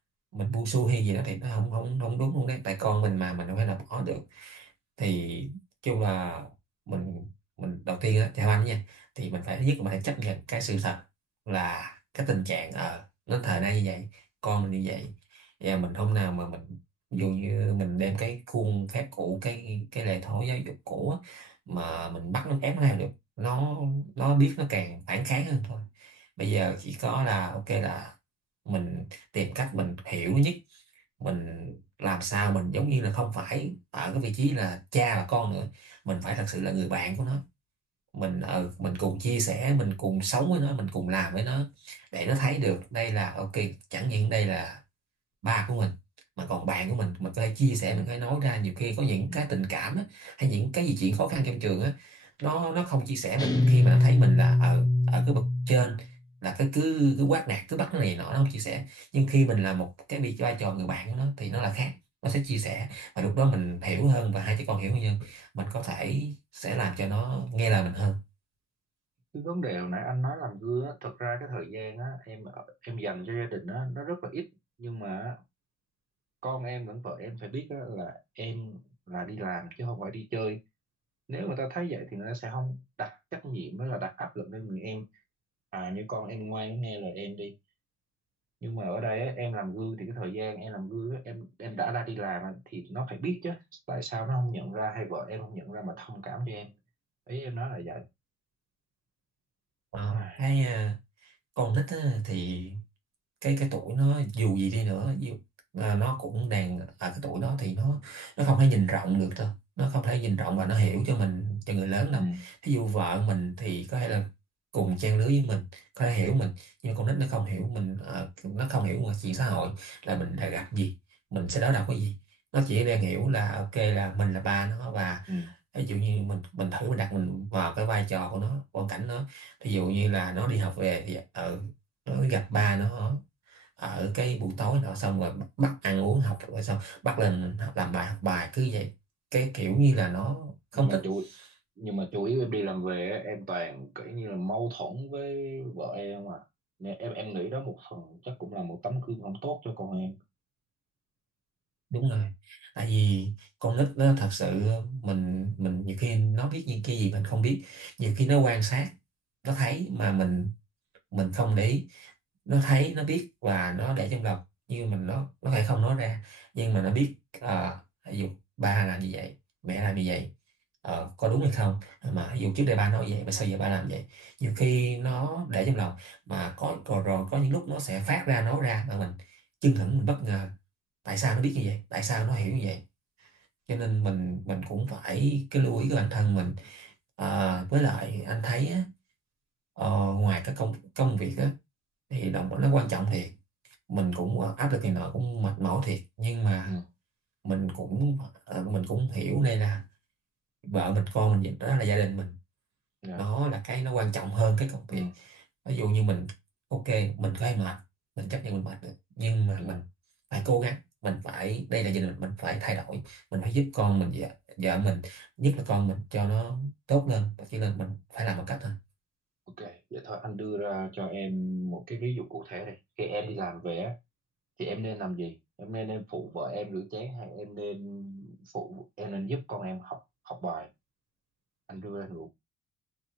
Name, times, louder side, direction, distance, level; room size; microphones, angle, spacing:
voice 1, 0.3-4.7 5.0-6.5 6.9-7.3 7.6-11.0 11.5-16.8 17.1-23.1 23.4-28.1 28.7-30.8 31.2-37.4 38.1-44.8 45.4-45.9 46.4-56.1 56.4-62.0 62.2-68.2 99.9-101.0 101.6-102.8 103.4-105.4 105.7-114.3 114.7-120.9 121.3-122.1 122.5-125.4 125.7-131.7 132.1-133.2 133.5-138.9 139.3-141.0 151.9-158.9 159.4-160.5 161.1-162.1 162.5-164.4 164.7-167.1 167.4-169.3 169.6-170.3 170.8-180.5 181.0-182.8 183.2-183.3 183.7-186.9 187.2-188.9 189.8-191.5 192.1-193.3 193.9-196.7 197.4-199.8 200.6-202.3 203.1-205.0 205.7-206.3 206.7-207.8 208.2-209.8 210.3-218.7, right 4 dB, 65° right, 0.8 m, -28 dB
sound 1, 53.4-55.9, left 2 dB, 15° left, 0.5 m, -22 dB
voice 2, 69.3-74.5 74.8-75.4 76.4-80.6 81.3-85.1 85.7-87.5 88.6-93.6 93.9-96.7 97.3-98.1 100.1-100.4 112.1-112.4 117.5-117.7 122.9-123.1 125.3-125.5 140.7-141.3 141.8-146.4 146.8-150.2 196.7-196.8 203.0-203.2 204.9-205.1 209.6-209.8 219.6-224.0 224.6-230.7 231.7-232.3, right 2 dB, 30° right, 0.7 m, -35 dB
2.8 x 2.1 x 2.8 m
cardioid pair, 90°, 30 cm